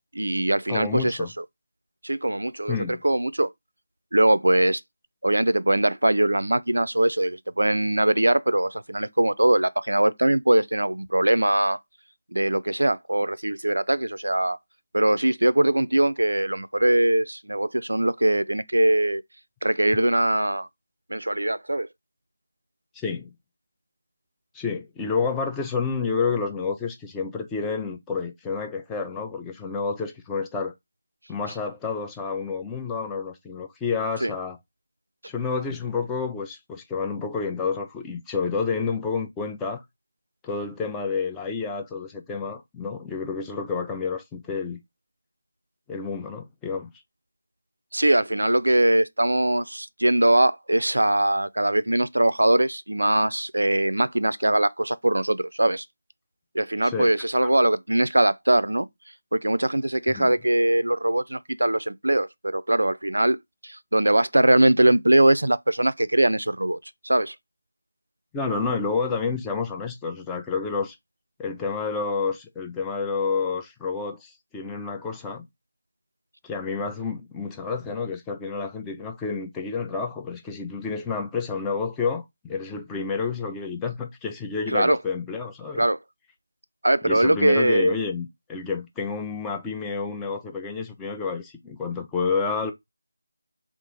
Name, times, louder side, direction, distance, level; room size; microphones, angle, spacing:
voice 1, 0.1-1.4 2.0-2.8 3.0-3.5 4.1-4.8 5.2-11.8 12.3-14.6 14.9-19.2 19.6-20.7 21.1-21.9 34.2-34.3 47.9-55.8 56.5-58.9 59.3-63.4 63.6-66.8 67.0-67.4 84.7-85.0 85.8-86.0 86.8-87.9, right 1 dB, 70° right, 0.3 m, -21 dB
voice 2, 0.7-1.3 2.7-3.0 22.9-23.3 24.5-30.7 31.3-34.6 35.3-39.8 40.4-44.8 45.9-46.9 56.8-57.1 57.4-57.5 60.1-60.3 68.3-70.9 71.4-75.5 76.4-85.9 87.0-92.7, left 5 dB, 5° left, 0.4 m, -29 dB
2.9 x 2.4 x 3.6 m
figure-of-eight pair, 160°, 0 cm